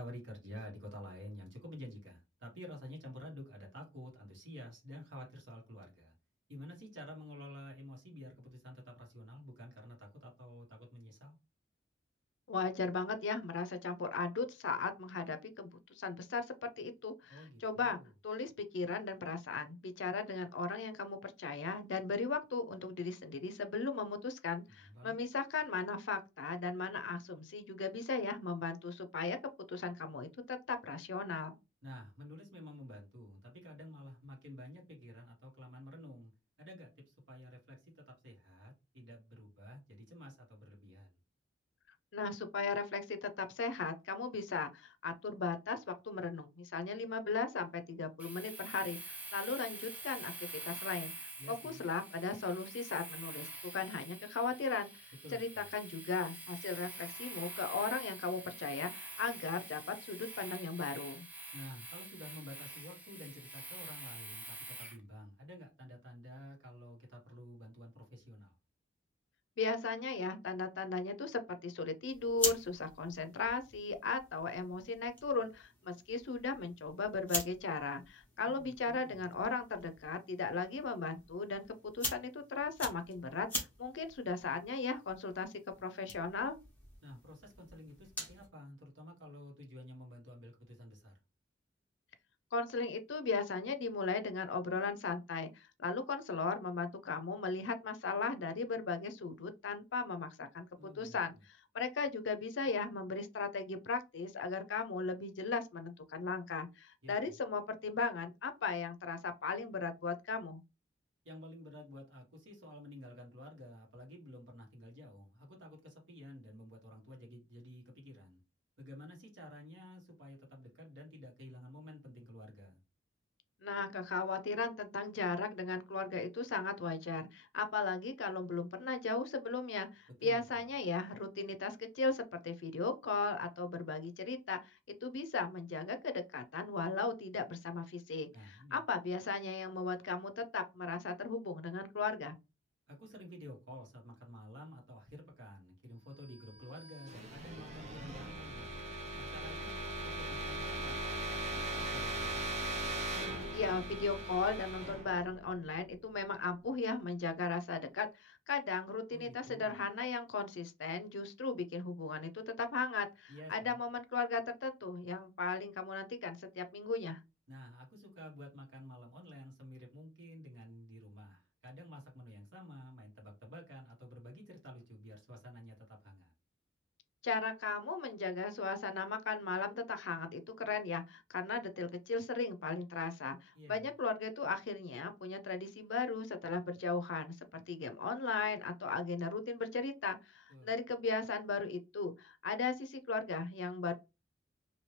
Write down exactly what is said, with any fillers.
Tawari kerja di kota lain yang cukup menjanjikan, tapi rasanya campur aduk, ada takut, antusias, dan khawatir soal keluarga. Gimana sih cara mengelola emosi biar keputusan tetap rasional, bukan karena takut atau takut menyesal? Wajar banget ya merasa campur aduk saat menghadapi keputusan besar seperti itu. Oh gitu. Coba tulis pikiran dan perasaan, bicara dengan orang yang kamu percaya, dan beri waktu untuk diri sendiri sebelum memutuskan. Hmm, lalu? Memisahkan mana fakta dan mana asumsi juga bisa ya membantu supaya keputusan kamu itu tetap rasional. Nah, menulis memang membantu, tapi kadang malah makin banyak pikiran atau kelamaan merenung. Ada nggak tips supaya refleksi tetap sehat, tidak berubah jadi cemas atau berlebihan? Nah, supaya refleksi tetap sehat, kamu bisa atur batas waktu merenung, misalnya lima belas sampai tiga puluh menit per hari, lalu lanjutkan aktivitas lain. Ya sih, Fokuslah pada solusi saat menulis, bukan hanya kekhawatiran. betul betul. Ceritakan juga hasil refleksimu ke orang yang kamu percaya agar dapat sudut pandang yang baru. Nah, kalau sudah membatasi waktu dan cerita ke orang lain tapi tetap bimbang, ada nggak tanda-tanda kalau kita perlu bantuan profesional? Biasanya ya, tanda-tandanya tuh seperti sulit tidur, susah konsentrasi, atau emosi naik turun meski sudah mencoba berbagai cara. Oh Kalau bicara gitu. dengan orang terdekat tidak lagi membantu dan keputusan itu terasa makin berat, mungkin sudah saatnya ya konsultasi ke profesional. Nah, proses konseling itu seperti apa? Terutama kalau tujuannya membantu ambil keputusan besar. Konseling itu biasanya dimulai dengan obrolan santai, lalu konselor membantu kamu melihat masalah dari berbagai sudut tanpa memaksakan Oh keputusan. gitu. Mereka juga bisa ya memberi strategi praktis agar kamu lebih jelas menentukan langkah. Ya Dari sih. semua pertimbangan, apa yang terasa paling berat buat kamu? Yang paling berat buat aku sih soal meninggalkan keluarga, apalagi belum pernah tinggal jauh. Aku takut kesepian dan membuat orang tua jadi, jadi kepikiran. Bagaimana sih caranya supaya tetap dekat dan tidak kehilangan momen penting keluarga? Nah, kekhawatiran tentang jarak dengan keluarga itu sangat wajar, apalagi kalau belum pernah jauh sebelumnya. Betul betul. Biasanya ya, rutinitas kecil seperti video call atau berbagi cerita itu bisa menjaga kedekatan walau tidak bersama fisik. Nah ini, Apa biasanya yang membuat kamu tetap merasa terhubung dengan keluarga? aku sering video call saat makan malam atau akhir pekan, kirim foto di grup keluarga daripada nonton film bareng. Masalahnya foto dan video terasa terlalu sederhana. Ya, video call dan nonton bareng online itu memang ampuh ya menjaga rasa dekat. Kadang Oh rutinitas gitu. sederhana yang konsisten justru bikin hubungan itu tetap hangat. Iya Ada sih. momen keluarga tertentu yang paling kamu nantikan setiap minggunya. Nah, aku suka buat makan malam online semirip mungkin dengan di rumah. Kadang masak menu yang sama, main tebak-tebakan, atau berbagi cerita lucu biar suasananya tetap hangat. Cara kamu menjaga suasana makan malam tetap hangat itu keren ya, karena detail kecil sering paling terasa. Banyak Iya, keluarga itu akhirnya punya tradisi baru setelah berjauhan, seperti game online atau agenda rutin bercerita. betul. Dari kebiasaan baru itu, ada sisi keluarga yang baru.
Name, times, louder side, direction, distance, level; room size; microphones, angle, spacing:
voice 1, 0.0-6.1 6.5-11.4 17.3-18.1 24.7-25.2 31.8-36.3 36.6-41.2 51.4-51.8 55.2-55.7 61.5-68.5 78.4-79.2 87.0-91.1 100.8-101.2 107.0-107.1 111.2-118.4 118.8-122.8 130.2-130.6 138.3-138.8 142.9-148.8 149.1-149.7 150.0-151.0 151.5-152.4 159.1-159.7 163.3-163.8 167.5-176.3 183.5-183.8 190.5-190.7, left 1 dB, 80° right, 1.4 m, -51 dB
voice 2, 12.5-15.7 16.0-29.4 29.7-31.6 42.1-50.3 50.6-54.9 55.3-61.3 69.6-81.6 81.9-85.5 85.8-86.6 92.5-100.7 101.0-101.3 101.7-110.6 123.6-134.7 135.0-142.3 153.5-167.2 177.2-193.9, left 4 dB, 70° left, 0.5 m, -37 dB
Domestic sounds home sounds, 48.2-65.0, right 2 dB, 10° right, 0.5 m, -47 dB
sound 1, 72.1-88.5, left 1 dB, 10° left, 0.9 m, -45 dB
sound 2, 146.4-156.2, right 1 dB, 35° right, 0.8 m, -40 dB
2.9 x 2.7 x 3.1 m
head